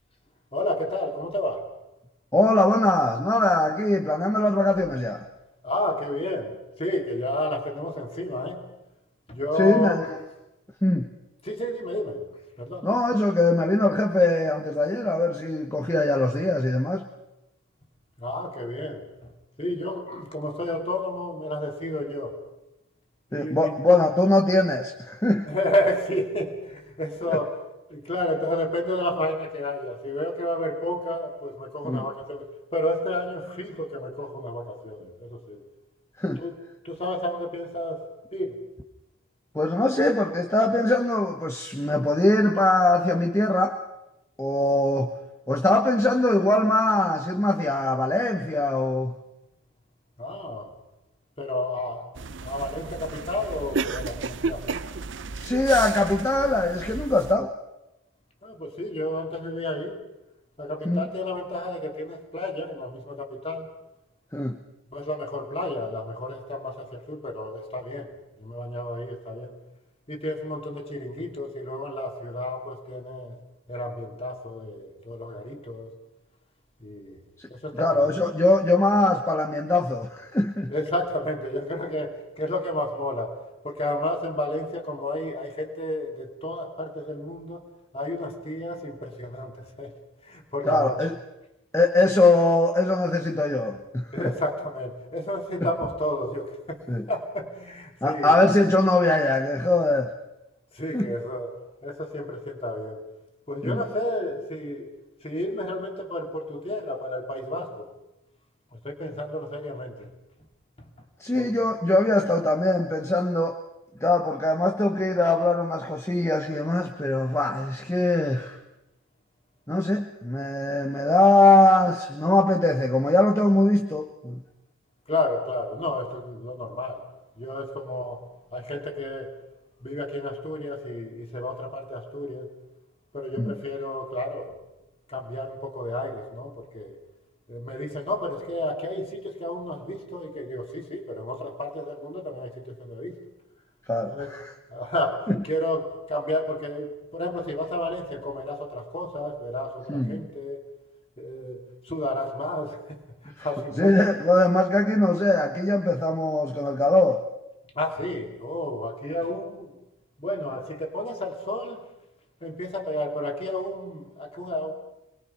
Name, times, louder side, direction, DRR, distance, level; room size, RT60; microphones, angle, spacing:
voice 1, 0.5-1.7 5.6-8.6 9.3-10.2 11.4-12.3 12.6-12.9 18.2-19.3 19.6-22.4 23.3-23.8 25.5-27.6 27.9-35.6 36.4-36.6 36.8-38.6 50.2-50.7 51.4-52.1 52.4-54.6 58.4-60.0 60.6-63.7 64.9-68.1 68.4-69.5 70.1-73.4 73.7-75.9 76.8-77.2 77.5-78.2 80.7-83.4 83.6-87.6 87.9-90.0 90.2-91.0 94.1-98.3 100.7-103.1 103.5-104.9 105.2-107.9 108.8-110.1 110.8-110.9 111.3-111.5 125.1-127.0 127.4-128.2 128.5-129.4 129.8-132.5 133.1-134.6 135.1-137.0 137.5-143.2 144.1-144.4 144.7-150.6 151.2-153.9 157.7-159.7 160.2-161.8 162.4-164.7, left 1 dB, 30° left, 3 dB, 2.8 m, -31 dB
voice 2, 2.3-5.3 9.6-10.1 10.8-11.1 12.8-17.0 23.3-25.5 27.3-27.4 31.8-32.1 36.2-36.4 39.5-43.8 44.4-45.1 45.5-49.2 55.4-57.5 60.8-61.1 64.3-64.6 77.4-77.5 77.7-80.7 90.7-91.1 91.7-94.3 96.9-97.1 98.0-100.1 100.9-101.1 103.6-103.8 111.2-113.6 114.0-118.6 119.7-124.4 133.4-133.5 143.9-144.5 145.3-145.4 149.9-150.3 153.4-153.5 153.8-157.2, left 2 dB, 15° left, 4 dB, 1.0 m, -22 dB
sound 1, 52.2-57.3, right 4 dB, 60° right, 0.8 m, -33 dB
26.5 x 21.0 x 5.7 m, 0.94 s
head